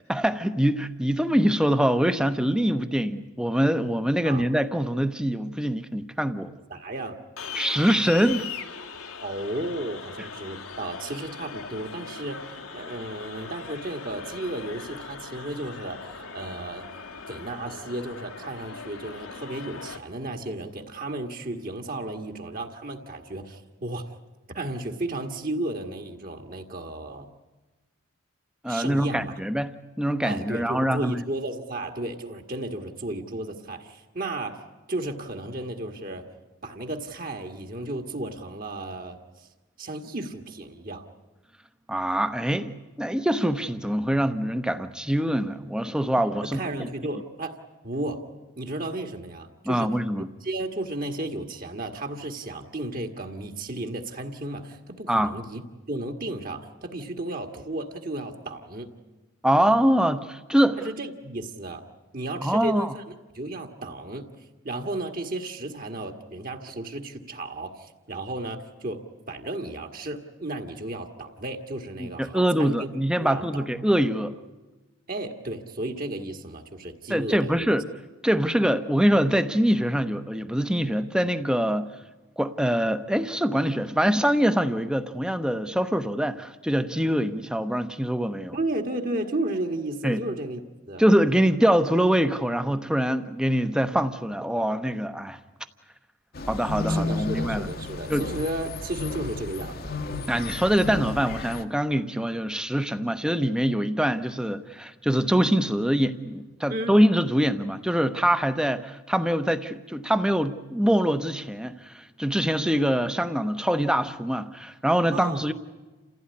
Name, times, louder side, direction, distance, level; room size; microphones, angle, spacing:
voice 1, 0.1-6.5 7.5-8.5 28.6-31.2 41.9-46.9 49.6-50.3 55.1-55.3 59.4-60.8 62.4-62.9 72.0-74.4 77.1-77.9 78.2-81.9 82.4-88.6 90.0-90.2 91.0-95.4 96.5-97.7 98.1-98.3 100.3-115.5, equal, 5° right, 0.8 m, -24 dB
voice 2, 6.7-7.2 9.2-16.9 17.3-24.0 24.5-27.3 28.6-29.3 30.2-34.6 34.9-36.3 36.6-39.5 39.8-41.0 46.4-47.6 47.8-48.2 48.6-49.9 50.4-55.6 55.9-58.9 60.8-61.8 62.1-63.0 63.3-64.3 64.6-69.0 69.3-72.9 73.2-73.6 75.1-77.7 88.5-90.6 90.9-91.0 96.9-100.0 106.7-107.0 115.1-115.4, right 1 dB, 40° right, 1.7 m, -33 dB
sound 1, 7.4-20.0, left 5 dB, 80° left, 1.8 m, -39 dB
sound 2, 96.3-101.6, left 3 dB, 45° left, 1.1 m, -32 dB
29.0 x 15.5 x 9.7 m
head